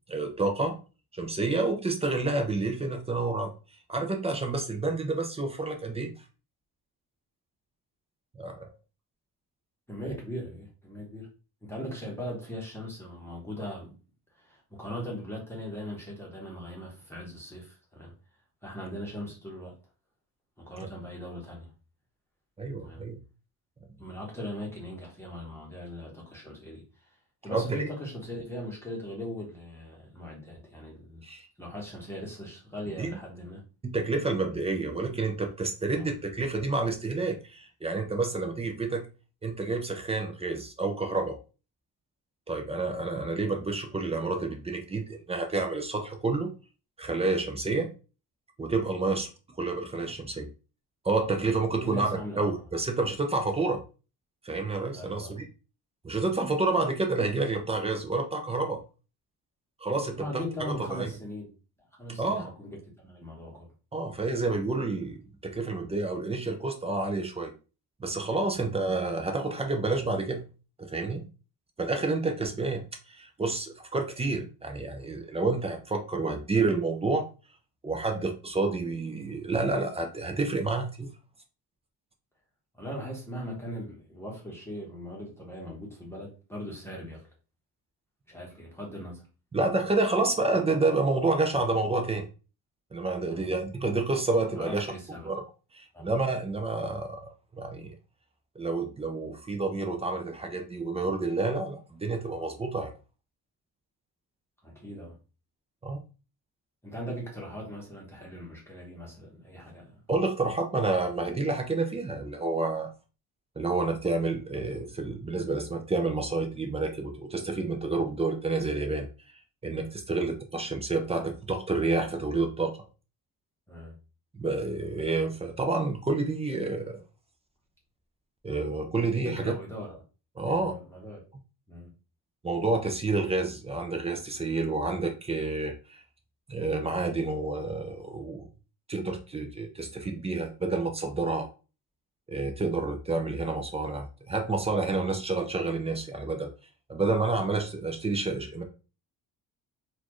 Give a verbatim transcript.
آآ طاقة شمسية وبتستغلّها بالليل في إنّك تنوّر ع عارف أنت عشان بس البند ده بس يوفّر لك قد إيه؟ آآ كمية كبيرة إيه، كمية كبيرة. أنت عندك ش بلد فيها الشمس موجودة مقارنةً ببلاد تانية دايمًا شتا ودايمًا مغيّمة في عز الصيف تمام، فإحنا عندنا شمس طول الوقت مقارنةً بأي دولة تانية. أيوه، تمام. أيوه. من أكتر الأماكن ينجح فيها مع مواضيع الطاقة الشمسية دي. آه بس في بالتالي الطاقة الشمسية دي فيها مشكلة غلو ال المعدات، يعني ال اللوحات الشمسية لسه ش غالية إلى دي حدٍ ما. التكلفة المبدئية، ولكن أنت بتسترد آه. التكلفة دي مع الاستهلاك. يعني أنت مثلًا لمّا تيجي في بيتك أنت جايب سخّان غاز أو كهربا، طيب أنا أنا أنا ليه ما اجبرش كل العمارات اللي بتتبني جديد إنها تعمل السطح كُلّه خلايا شمسية وتبقى المَيّة السخنة كُلّها بالخلايا الشمسية. آه التكلفة ممكن في تكون ناس أعلى في عاملة الأول، بس أنت مش هتدفع فاتورة. فاهمني يا ريس أنا أقصد أيوه. إيه؟ مش هتدفع فاتورة بعد كده، لا هييجي لك لا بتاع غاز ولا بتاع كهربا. خلاص أنت آه بتاخد أكيد حاجة كمان خمس طبيعية. سنين، خمس سنين آه. هاكون جِبت تمن الموضوع كلّه. آه، فهي زي ما بيقولوا التكلفة المبدئية أو الinitial cost آه عالية شوية، بس خلاص أنت هتاخد حاجة ببلاش بعد كده. أنت فاهمني؟ في الآخر أنت الكسبان. بُص أفكار كتير، يعني يعني لو أنت هتفكّر وهتدير الموضوع وحد اقتصادي بي لا، لا، لأ، هت هتفرق معانا كتير. والله أنا باحس مهما كان ال وفر الشيء من الموارد الطبيعية موجود في البلد، برضه السعر بيغلى، مش عارف ليه بغض النظر. لأ ده كده خلاص بقى ده ده يبقى موضوع جشع، ده موضوع تاني. إنما د دي آه. يعني دي دي قصة بقى ما تبقى أعرفش جشع إيه السبب. وتجارة. آه. إنما إنما يعني لو لو في ضمير واتعملت الحاجات دي وبما يرضي الله، لا، لأ، الدنيا تبقى مضبوطة يعني. أكيد آه. آه. أنت عندك اقتراحات مثلًا تحل المشكلة دي مثلًا، أي حاجة؟ قُل لي اقتراحات، ما أنا ما هي دي اللي حكينا فيها، اللي هو اللي هو إنك تعمل آآ في ال بالنسبة للأسماك تعمل مصايد، تجيب مراكب وت وتستفيد من تجارب الدول التانية زي اليابان، إنك تستغل الطاقة الشمسية بتاعتك وطاقة الرياح في توليد الطاقة. تمام. ب آآ فطبعًا كل دي آآ كل دي فكرة حاجات. وإدارة، هي آه. الموضوع. إمم. موضوع تسييل الغاز، عندك غاز تسيّله وعندك آآ معادن و وتقدر ت ت تستفيد بيها بدل ما تصدّرها. آآ تقدر تعمل هنا مصانع، هات مصانع هنا والناس تشتغل، شغّل الناس يعني بدل بدل ما أنا عمّال أشت أشتري ش ش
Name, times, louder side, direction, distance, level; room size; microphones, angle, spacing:
voice 1, 0.1-0.8 1.1-3.5 3.9-6.1 8.4-8.7 22.6-23.2 27.5-27.9 31.2-31.5 33.0-33.1 33.8-39.1 39.4-41.4 42.5-46.5 47.0-47.9 48.6-49.3 49.6-50.5 51.0-52.1 52.4-53.8 54.4-55.4 56.0-58.8 59.8-61.1 62.2-62.5 63.9-67.5 68.0-70.5 70.8-71.2 71.8-77.3 77.8-81.1 89.5-92.3 92.9-94.9 95.2-95.4 95.7-97.9 98.6-102.9 105.8-106.0 110.1-112.9 113.6-119.1 119.6-122.7 124.3-127.0 128.4-129.5 130.4-130.7 132.4-136.0 136.5-138.5 138.9-141.5 142.3-146.5 146.9-148.6, right 3 dB, 15° right, 0.4 m, -29 dB
voice 2, 9.9-11.3 11.6-13.9 14.4-18.1 18.6-19.7 20.6-21.7 22.8-23.0 24.0-27.2 27.4-31.2 31.6-33.6 35.9-36.1 49.0-49.2 51.8-52.4 54.9-55.4 60.1-61.5 62.0-63.7 68.5-68.7 78.0-78.2 82.7-87.3 88.3-89.3 93.2-93.5 94.5-95.3 95.9-96.1 104.6-105.2 106.8-110.0 120.1-120.3 123.7-124.0 129.2-130.0 130.4-131.2 131.7-131.9, equal, 5° left, 1.0 m, -39 dB
4.1 x 2.5 x 3.0 m
cardioid pair, 160°, 40 cm